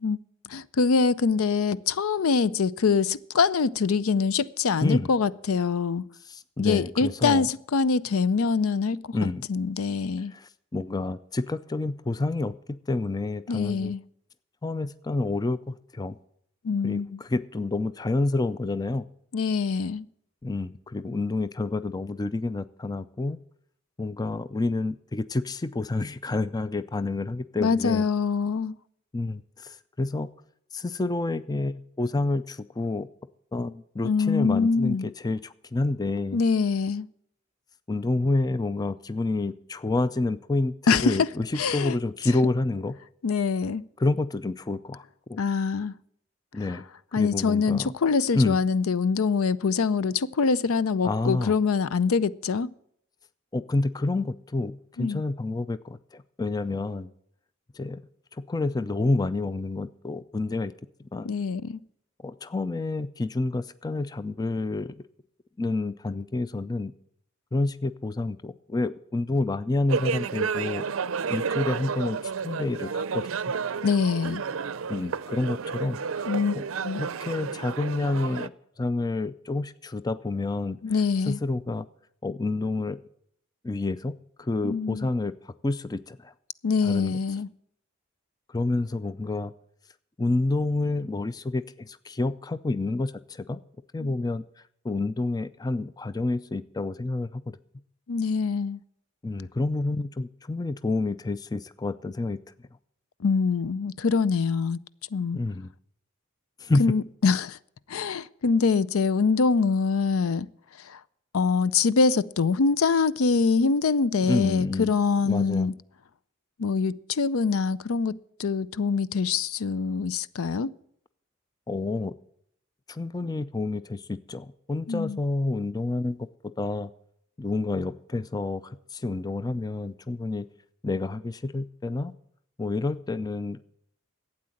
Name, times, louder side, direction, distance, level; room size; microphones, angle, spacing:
voice 1, 0.5-6.0 6.6-9.0 9.5-10.3 13.5-14.0 16.6-17.2 19.3-20.1 27.6-28.7 34.0-35.1 36.3-37.1 40.9-41.3 41.6-41.9 43.2-43.8 45.4-45.9 47.1-52.7 55.0-55.2 61.3-61.8 73.8-74.4 76.3-76.6 76.8-77.0 80.8-81.4 84.6-85.1 86.6-87.5 98.1-98.8 103.2-104.8 105.1-105.4 106.8-107.6 107.9-110.5 110.9-111.0 111.3-115.7 116.6-120.7 124.9-125.2, left 5 dB, 85° left, 0.5 m, -24 dB
voice 2, 6.3-7.5 9.1-9.5 10.3-14.0 14.6-16.2 16.8-19.0 20.4-23.4 24.0-28.1 29.1-30.3 30.7-33.1 33.5-36.4 37.9-43.0 44.0-45.0 45.3-45.4 46.5-46.8 47.1-47.9 48.3-48.6 51.0-51.5 53.5-57.1 57.8-58.0 58.5-60.7 61.0-61.3 62.2-65.0 65.6-66.9 67.5-70.9 71.3-73.3 74.9-76.3 76.5-76.6 76.9-78.5 78.8-80.8 81.3-81.9 82.2-83.0 83.6-84.1 84.4-86.3 86.8-87.2 88.5-89.5 90.2-93.6 93.9-94.4 94.8-97.6 99.2-102.4 105.3-105.7 106.6-106.9 114.2-114.9 115.2-115.7 121.7-122.1 122.9-126.2 126.6-126.9 127.4-130.5 130.8-132.1 132.6-133.7, left 2 dB, 20° left, 0.4 m, -29 dB
sound 1, 69.9-78.5, right 5 dB, 70° right, 0.5 m, -31 dB
12.0 x 8.7 x 7.7 m
head